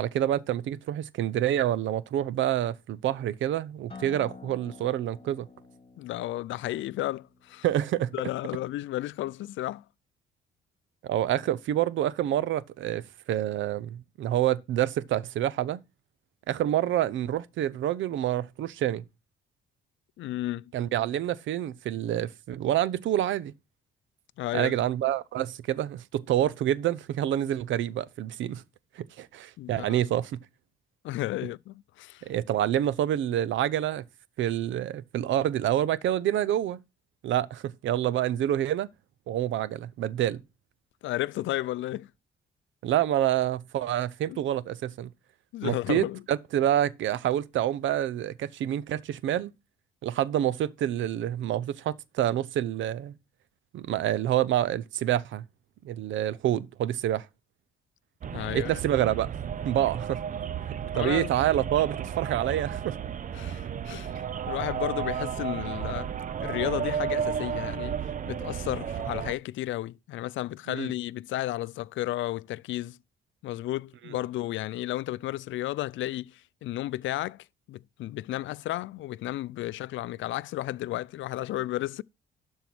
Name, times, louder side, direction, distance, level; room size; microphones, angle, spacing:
voice 1, 0.0-5.5 7.6-8.1 11.0-15.8 16.5-19.0 20.7-23.5 24.5-28.6 29.0-30.4 32.2-34.1 34.4-36.8 37.2-38.9 39.3-40.4 42.8-45.1 45.6-49.5 50.0-53.2 53.7-55.4 55.8-57.3 58.5-59.3 59.6-60.2 60.9-63.0 70.7-70.9 74.1-74.2, right 12 dB, 75° right, 0.7 m, -27 dB
Acoustic guitar, 3.9-9.1, left 4 dB, 25° left, 2.6 m, -50 dB
voice 2, 6.0-7.6 8.1-9.8 20.2-20.7 24.4-24.7 29.6-30.0 31.0-32.3 41.0-42.1 44.3-44.4 45.5-46.2 58.3-58.7 60.9-61.3 63.3-64.1 64.5-66.1 66.4-68.0 68.3-73.0 73.4-82.0, left 15 dB, 75° left, 0.4 m, -33 dB
sound 1, 58.2-69.3, right 8 dB, 40° right, 0.6 m, -33 dB
12.0 x 4.5 x 6.1 m
cardioid pair, 90°, 20 cm